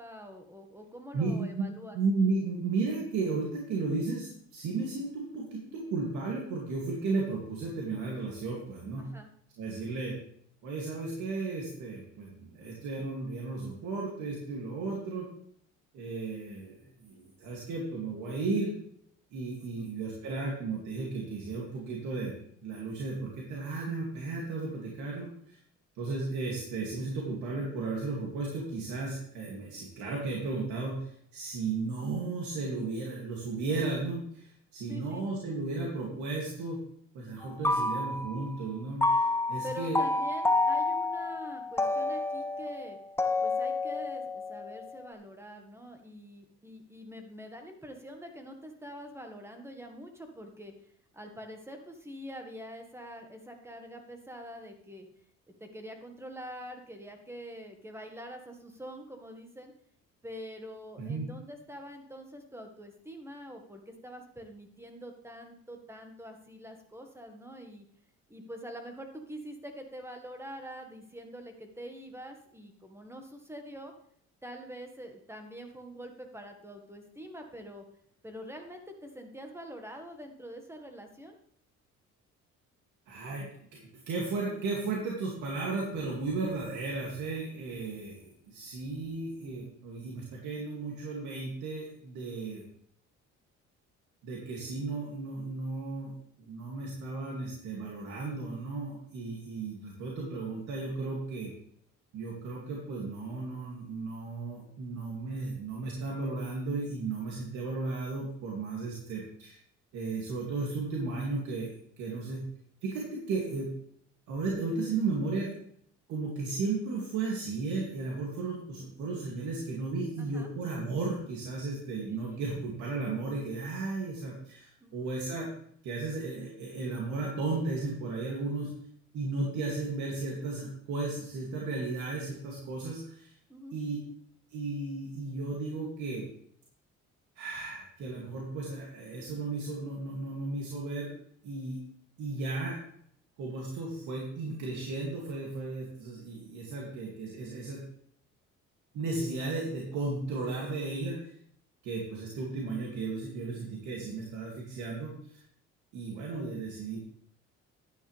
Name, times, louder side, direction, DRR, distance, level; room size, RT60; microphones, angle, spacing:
voice 1, 0.0-2.0 9.0-9.3 19.6-19.9 34.9-35.2 39.6-43.0 43.4-50.7 51.1-55.1 55.6-59.7 60.2-67.8 68.3-73.9 74.4-77.8 78.2-81.4 120.2-120.5 122.1-122.4 124.8-125.1 133.5-133.8, equal, 10° right, 4 dB, 1.6 m, -45 dB
voice 2, 1.1-1.6 1.9-9.1 9.6-10.1 10.6-15.3 15.9-18.7 19.3-22.3 22.6-25.6 25.9-31.0 31.3-36.8 37.1-40.0 61.0-61.3 83.1-83.8 84.1-92.6 94.2-96.1 96.4-101.5 102.1-109.6 109.9-111.7 112.0-112.4 112.8-113.7 114.3-115.5 116.1-125.5 125.8-128.7 129.1-133.3 133.7-134.0 134.5-136.2 137.4-141.1 141.4-141.8 142.2-142.8 143.4-147.8 148.9-151.3 151.8-155.4 155.9-157.0, right 3 dB, 80° right, -3 dB, 2.5 m, -34 dB
Suspense music, 37.4-38.6 39.0-45.1, left 2 dB, 10° left, 0.5 m, -29 dB
11.0 x 9.2 x 3.4 m, 0.65 s
cardioid pair, 110°, 29 cm